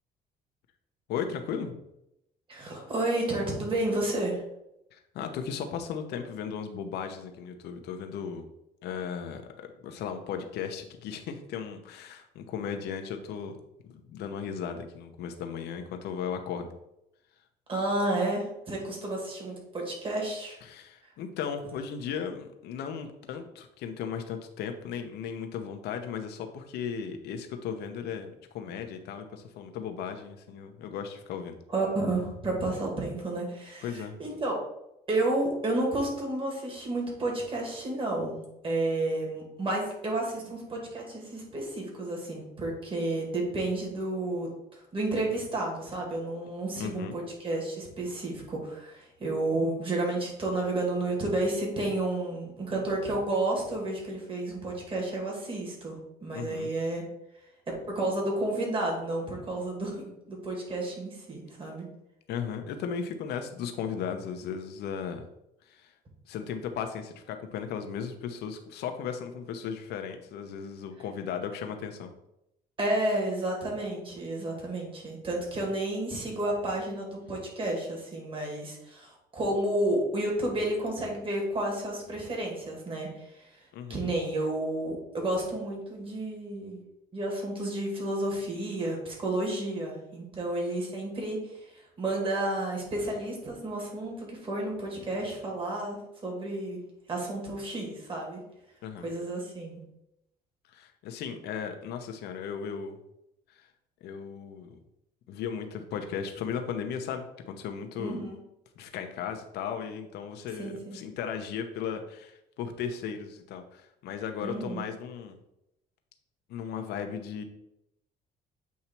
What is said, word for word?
Oi, tranquilo? Oi, Heitor, tudo bem? E você? Ah, tô aqui só passando o tempo vendo umas bobagens aqui no YouTube. Tô vendo, eh, sei lá, um podcast aqui que tem um, um comediante. Eu tô dando uma risada aqui no começo da manhã enquanto eu, eu acordo. Ah, é? Você costuma assistir muito podcast? Então, hoje em dia, não tanto, que não tenho mais tanto tempo, nem, nem muita vontade, mas é só porque esse que eu tô vendo, ele é de comédia e tal, e a pessoa fala muita bobagem, assim, eu, eu gosto de ficar ouvindo. Ah, ah, pra passar o tempo, né? Pois é. Então, eu, eu não costumo assistir muito podcast, não. É, mas eu assisto uns podcasts específicos, assim, porque depende do, do entrevistado, sabe? Eu não, não sigo um Uhum. podcast específico. Eu geralmente estou navegando no YouTube, aí se tem um, um cantor que eu gosto, eu vejo que ele fez um podcast, aí eu assisto. Mas aí Uhum. é, é por causa do convidado, não por causa do, do podcast em si, sabe? Aham. Eu também fico nessa dos convidados, às vezes. eh, Você não tem muita paciência de ficar acompanhando aquelas mesmas pessoas, só conversando com pessoas diferentes. Às vezes o convidado é o que chama atenção. É, exatamente, exatamente. Tanto que eu nem sigo a página do podcast, assim, mas como o YouTube ele consegue ver quais são as preferências, né? Que Uhum, nem eu, eu gosto muito de, de assuntos de filosofia, psicologia. Então ele sempre manda especialistas no assunto que for no podcast falar sobre assunto X, sabe? uhum. Coisas assim. Assim, é, nossa senhora, eu, eu, eu via muito podcast, principalmente na pandemia, sabe? Que aconteceu muito Uhum. de ficar em casa e tal, e então Sim, você se sim. interagia pela, por terceiros e tal. Mas agora eu tô mais Uhum. num, numa vibe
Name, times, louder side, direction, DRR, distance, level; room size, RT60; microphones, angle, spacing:
voice 1, 1.1-1.8 4.9-8.4 8.8-13.6 13.8-16.7 20.6-31.6 33.8-34.2 46.8-47.2 56.3-56.7 62.3-65.3 65.7-65.9 66.3-72.1 83.7-84.0 98.8-99.1 100.7-103.0 103.6-103.7 104.0-104.8 105.3-108.2 108.8-115.4 116.5-117.4, left 7 dB, 75° left, 6 dB, 0.8 m, -36 dB
voice 2, 2.5-4.4 17.7-20.6 31.7-34.6 35.1-44.5 44.9-57.0 57.7-61.8 72.8-83.6 83.9-86.8 87.1-96.8 97.1-98.4 99.0-99.8 108.0-108.4 110.6-111.0 114.4-114.8, right 2 dB, 30° right, -1 dB, 2.2 m, -31 dB
8.3 x 2.8 x 4.4 m, 0.84 s
cardioid pair, 110°, 17 cm